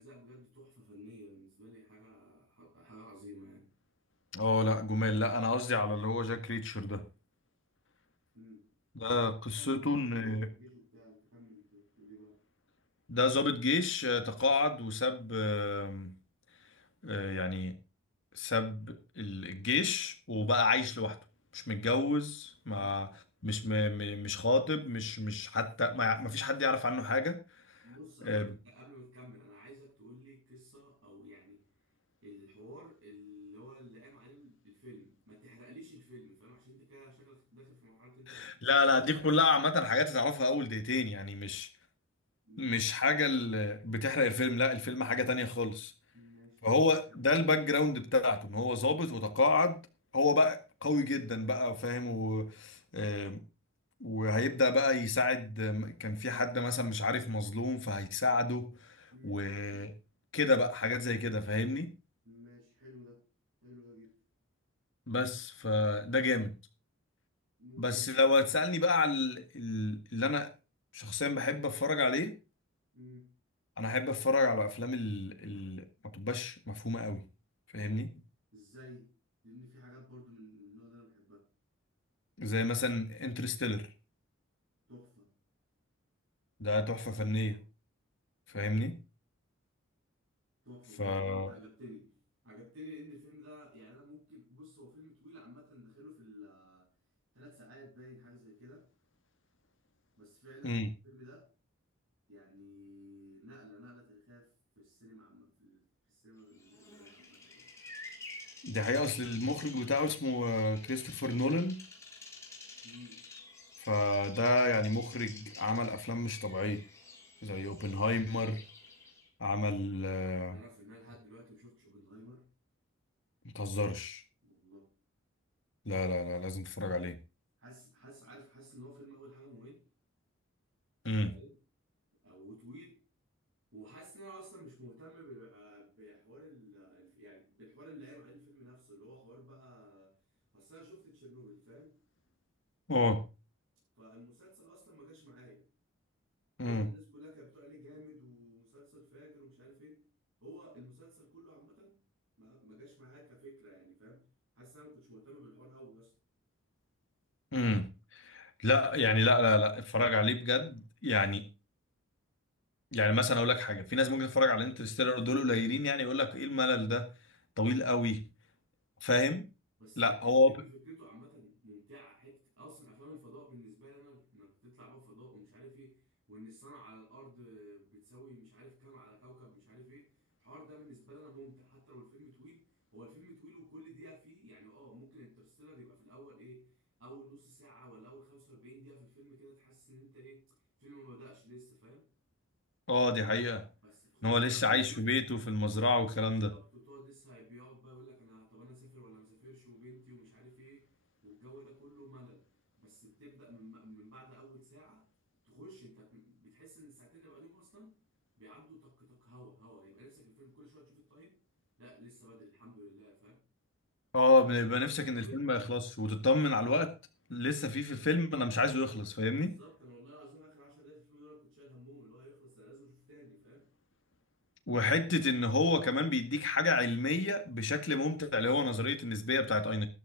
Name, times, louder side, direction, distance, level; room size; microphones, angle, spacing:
voice 1, 0.0-3.7 8.3-8.7 9.6-12.4 22.8-23.0 27.8-31.7 32.2-39.2 42.4-42.9 46.1-46.8 47.1-47.3 59.1-59.5 62.2-63.3 63.6-64.2 67.6-68.1 72.9-73.3 78.5-79.1 79.4-81.5 84.9-85.3 87.2-87.7 90.6-92.2 92.4-96.9 97.3-98.9 100.2-101.5 102.3-107.7 112.8-113.2 120.5-122.5 124.4-124.9 127.6-129.9 131.3-131.6 132.2-133.0 133.7-140.2 140.5-142.0 143.9-145.7 146.6-150.1 150.4-152.0 152.4-154.3 154.6-156.1 169.8-176.0 176.3-186.7 187.0-190.5 190.8-192.1 193.8-195.0 196.5-200.9 201.2-202.5 202.8-205.1 205.4-208.0 208.4-211.4 211.8-213.4 214.7-215.5 216.5-216.6 219.3-223.8, equal, 75° right, 7.3 m, -54 dB
voice 2, 4.3-7.0 9.0-10.5 13.1-16.1 17.0-17.8 18.3-21.2 21.5-23.1 23.4-27.4 28.3-28.5 38.3-41.7 42.6-45.9 46.6-49.8 50.1-53.4 54.0-58.7 59.0-59.9 60.3-61.9 65.1-66.5 67.8-70.5 70.9-72.3 73.8-75.8 76.1-77.2 77.7-78.1 82.4-83.9 86.6-87.6 88.5-89.0 91.0-91.5 100.6-100.9 108.6-111.8 113.8-116.8 117.4-118.6 119.4-120.6 123.5-124.2 125.9-127.2 131.0-131.3 142.9-143.2 146.6-146.8 157.5-157.9 158.2-161.4 162.9-167.1 167.6-168.2 169.0-169.4 170.0-170.5 192.9-193.6 194.2-196.5 214.1-216.9 217.3-219.5 224.7-229.9, left 3 dB, 60° left, 1.9 m, -30 dB
Bird vocalization bird call bird song, 106.6-119.3, left 3 dB, 15° left, 3.3 m, -51 dB
13.0 x 12.5 x 3.7 m
head